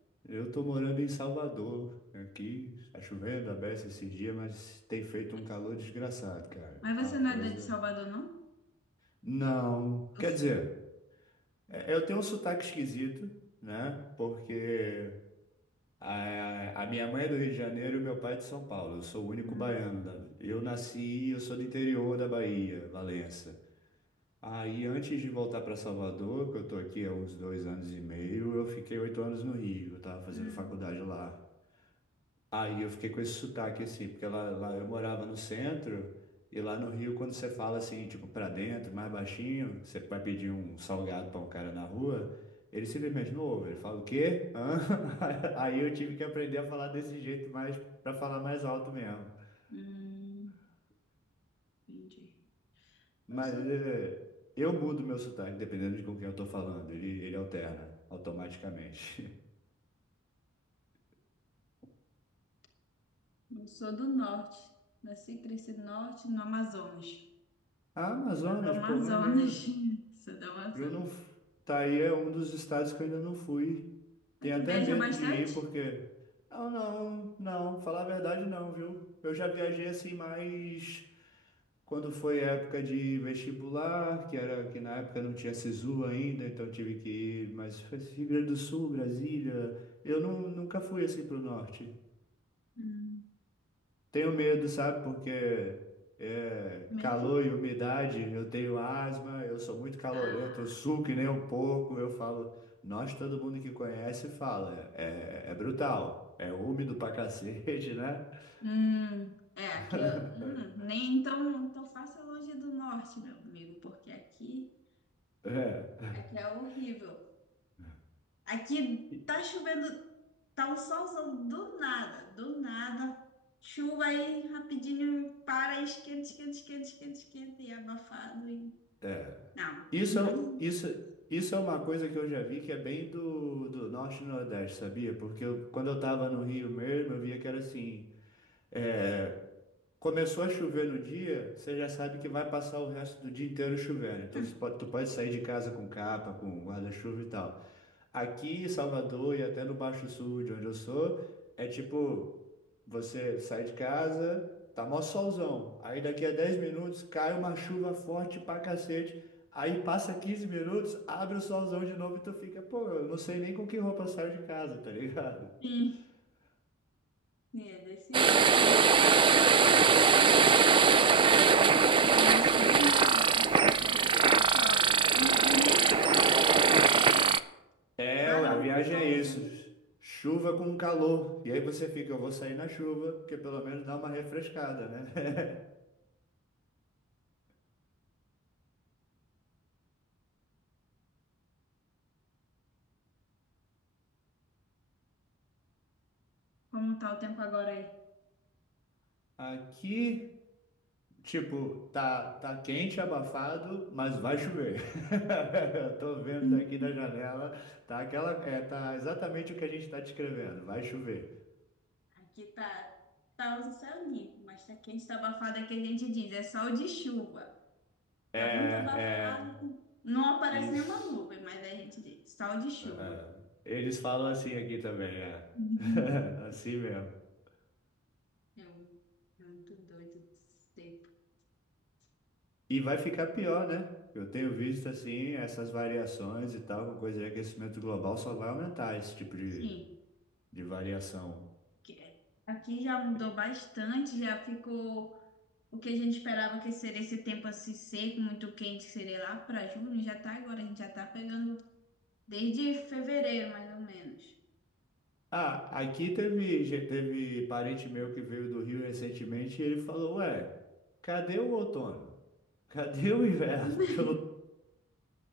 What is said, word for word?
Eu tô morando em Salvador, aqui, tá chovendo a beça esse dia, mas tem feito um calor desgraçado, cara. Mas você Uma não é de coisa. Salvador, não? Não, quer Você- dizer, é- eu tenho um sotaque esquisito, né? Porque a, a minha mãe é do Rio de Janeiro e meu pai é de São Paulo. Eu sou o único baiano. da- Eu nasci, eu sou do interior da Bahia, Valença. Aí, antes de voltar para Salvador, que eu tô aqui há uns dois anos e meio, eu fiquei oito anos no Rio. Eu tava fazendo Hum. faculdade lá. Aí eu fiquei com esse sotaque assim, porque lá, lá eu morava no centro, e lá no Rio, quando você fala assim, tipo, pra dentro, mais baixinho, você vai pedir um salgado pra um cara na rua, ele simplesmente não ouve, ele fala o quê? Hã? Aí eu tive que aprender a falar desse jeito mais, pra falar mais alto mesmo. Hum, entendi. Eu Mas sou. é, eu mudo meu sotaque, dependendo de com quem eu tô falando, ele, ele alterna automaticamente. Eu sou do norte. Nasci e cresci no norte, no Amazonas. Ah, Sou do Amazonas, pô, Amazonas. maneiro. Sou do Eu não. Amazonas. Tá aí, é um dos estados que eu ainda não fui. Tem Aqui até viaja medo de ir, bastante? porque. Não, não, não, falar a verdade não, viu? Eu já viajei assim mais quando foi época de vestibular, que era que na época não tinha SISU ainda, então tive que ir, mas foi Rio Grande do Sul, Brasília. Eu não, nunca fui assim pro norte. Hum, Tenho medo, sabe? Porque é medo? calor e umidade, eu tenho asma, eu sou muito calorento, eu Ah, suo que nem um porco. Eu falo, nós, todo mundo que conhece, fala, é, é brutal, é úmido pra cacete, né? hum, é, aqui eu, hum, nem tão, tão fácil longe do norte, meu amigo, porque aqui, É. aqui é horrível. Aqui tá chovendo, tá um solzão do nada, do nada. Chuva aí rapidinho para, esquenta, esquenta, esquenta, esquenta, esquenta e abafado. E... É. Não, Isso, é- não. isso, isso é uma coisa que eu já vi que é bem do, do Norte e Nordeste, sabia? Porque eu- quando eu tava no Rio mesmo, eu via que era assim. é, Começou a chover no dia, você já sabe que vai passar o resto do dia inteiro chovendo. Então você pode, tu pode sair de casa com capa, com guarda-chuva e tal. Aqui em Salvador e até no Baixo Sul, de onde eu sou, é tipo, você sai de casa, tá mó solzão. Aí daqui a dez minutos cai uma chuva forte pra cacete. Aí passa quinze minutos, abre o solzão de novo e tu fica, pô, eu não sei nem com que roupa eu saio de casa, tá ligado? Sim, é desse jeito. Mas eu sou bem caótica. Sou caótica. E, e nem chuva. É, a Para um viagem é isso. solzinho. Chuva com calor. E aí você fica, eu vou sair na chuva, porque pelo menos dá uma refrescada, né? Como tá o tempo agora aí? Aqui, tipo, tá, tá quente, abafado, mas vai chover. Eu tô vendo daqui da janela, tá aquela, é, tá exatamente o que a gente tá descrevendo, vai chover. Aqui tá, tá o céu limpo, mas tá quente, tá abafado, é que a gente diz, é sol de chuva. Tá muito É, é, abafado, não aparece nenhuma isso. nuvem, mas aí a gente diz, sol de chuva. É, eles falam assim aqui também, é. Uhum. Assim mesmo. É um- é muito doido esse tempo. E vai ficar pior, né? Eu tenho visto assim, essas variações e tal, com coisa de aquecimento global só vai aumentar esse tipo de, Sim, de variação. que- aqui já mudou bastante, já ficou o que a gente esperava que seria esse tempo assim seco, muito quente, que seria lá para junho, já tá agora, a gente já tá pegando desde fevereiro, mais ou menos. Ah, aqui teve, já teve parente meu que veio do Rio recentemente e ele falou, ué, cadê o outono? Cadê o inverno?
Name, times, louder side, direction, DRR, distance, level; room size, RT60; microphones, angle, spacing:
voice 1, 0.3-7.7 9.2-10.7 11.7-13.3 13.6-15.1 16.0-23.5 24.4-31.4 32.5-36.1 36.5-42.3 42.7-47.8 48.0-49.3 53.3-54.1 54.6-59.3 68.0-69.5 70.7-71.3 71.7-73.8 74.4-76.0 76.5-81.0 81.9-89.7 90.0-91.9 94.1-95.8 96.2-102.5 102.8-108.6 109.7-110.5 115.4-116.2 117.8-117.9 129.0-129.4 129.9-130.3 130.6-131.0 131.3-138.0 138.7-139.4 140.0-147.8 148.1-151.2 151.6-152.2 152.9-154.4 154.8-159.1 159.5-165.5 169.6-170.0 178.0-179.6 180.0-185.6 199.4-200.2 201.2-211.2 218.3-219.4 220.5-220.7 222.8-225.4 225.8-227.1 232.7-233.9 234.1-239.7 240.5-241.4 255.3-260.5 261.0-262.1 262.7-263.7 264.0-264.1, equal, 20° left, 1 dB, 1.6 m, -35 dB
voice 2, 6.8-8.3 10.2-10.3 19.4-19.7 30.3-30.8 49.7-50.6 51.9-52.3 53.3-53.7 54.0-54.1 63.5-64.7 65.0-67.2 68.5-71.0 74.4-75.6 92.8-93.2 96.9-97.3 100.1-100.7 108.6-114.7 116.1-117.2 118.5-120.0 120.6-123.2 123.6-128.7 129.5-130.6 144.3-144.5 165.6-166.0 167.5-169.1 171.9-177.3 178.3-179.5 196.7-197.9 206.3-206.9 212.2-212.9 213.4-217.5 218.4-219.7 220.0-223.2 225.5-226.1 228.6-228.9 229.4-230.3 230.8-231.0 239.6-239.9 241.8-242.1 242.5-245.1 245.7-251.6 252.3-254.3 263.6-264.1, left 1 dB, 60° left, 3 dB, 1.1 m, -36 dB
sound 1, 168.1-177.4, right 5 dB, 25° right, 0.4 m, -23 dB
11.0 x 7.2 x 7.8 m, 0.95 s
head